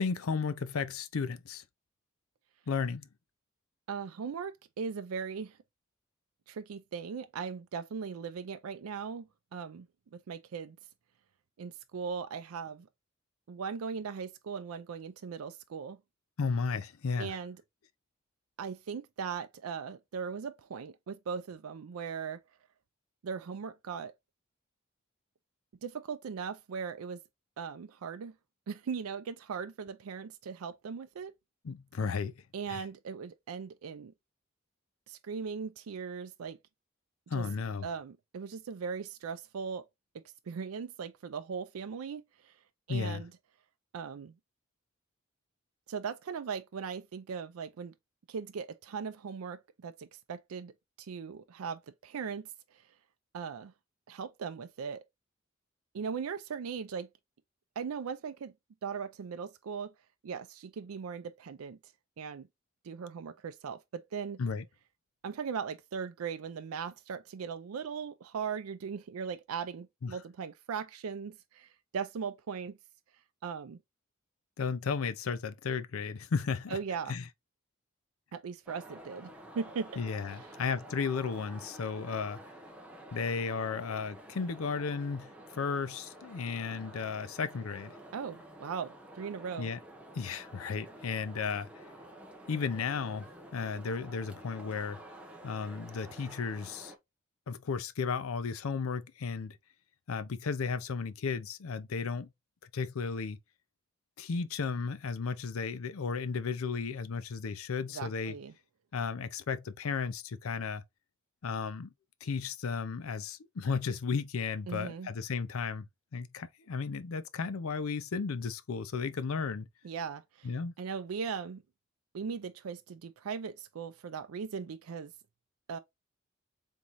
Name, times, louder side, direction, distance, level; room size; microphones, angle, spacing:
voice 1, 0.0-1.6 2.7-3.1 16.4-17.4 31.6-32.4 32.7-32.8 37.3-37.9 42.9-43.2 64.4-64.7 70.0-70.2 74.6-76.8 77.1-77.2 80.0-82.4 83.1-87.9 89.6-89.8 90.1-91.7 92.5-95.0 95.4-96.9 97.5-99.6 100.1-102.3 102.7-103.4 104.2-108.4 108.9-110.8 111.4-111.9 112.2-115.9 116.1-119.7 120.4-120.7, left 5 dB, 80° left, 0.5 m, -34 dB
voice 2, 3.9-5.6 6.5-9.3 9.5-9.9 10.1-10.8 11.6-12.9 13.5-16.0 17.2-17.6 18.6-22.4 23.2-24.1 25.8-27.2 27.6-28.3 28.7-31.3 32.5-34.1 35.1-36.6 37.3-37.5 37.8-39.8 40.5-42.5 42.9-43.3 43.9-44.3 45.9-47.9 48.3-50.7 51.0-52.8 53.3-53.7 54.1-55.0 55.9-57.1 57.8-58.5 58.8-59.9 60.2-61.8 62.2-62.5 62.8-64.4 65.2-72.8 73.4-73.8 76.7-77.1 78.3-80.0 88.1-89.7 107.9-108.5 114.7-115.1 119.8-120.5 120.8-121.6 122.1-125.1 125.7-125.8, right 6 dB, 85° right, 0.4 m, -39 dB
sound 1, 78.7-97.0, right 1 dB, 5° right, 0.7 m, -50 dB
3.7 x 3.0 x 4.0 m
head